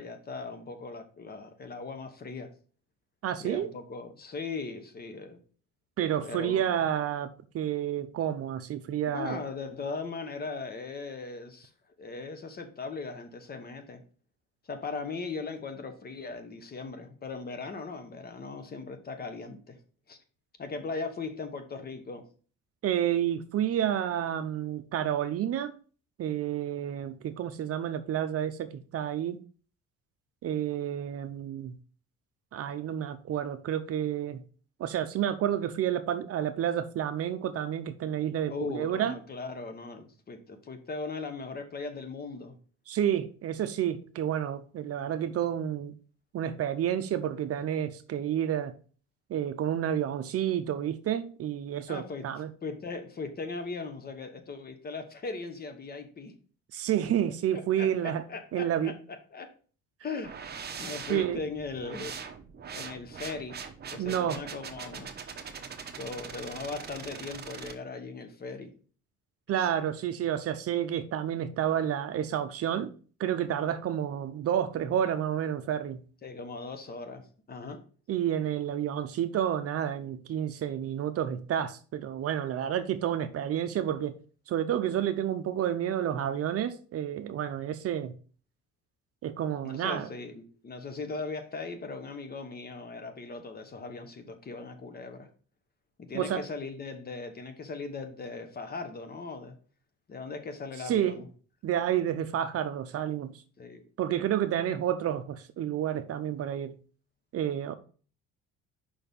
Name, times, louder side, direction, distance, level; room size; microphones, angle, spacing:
voice 1, 0.0-2.5 3.4-5.4 6.2-6.8 9.1-11.7 12.0-14.0 14.7-19.8 20.1-20.2 20.6-22.2 38.5-42.6 51.9-52.3 52.6-56.3 57.8-58.9 59.3-59.5 60.0-60.4 60.7-62.2 62.7-63.6 63.9-65.1 65.9-68.7 69.6-69.7 76.2-77.8 89.6-95.3 96.0-99.6 100.1-101.3 103.6-103.8, left 4 dB, 30° left, 1.1 m, -39 dB
voice 2, 3.2-3.7 6.0-9.4 22.8-25.7 26.2-29.4 30.4-31.8 32.5-34.4 34.8-39.1 42.9-45.9 46.3-48.7 49.3-52.5 56.7-58.2 58.5-59.0 61.1-61.4 64.0-64.4 69.5-72.9 73.2-76.0 78.1-84.2 84.5-88.2 89.2-90.1 96.1-96.4 100.8-101.2 101.6-103.4 104.0-106.7 107.3-107.7, right 10 dB, 55° right, 0.7 m, -30 dB
sound 1, 60.2-67.7, right 6 dB, 35° right, 1.0 m, -42 dB
5.5 x 4.4 x 5.2 m
cardioid pair, 120°, 29 cm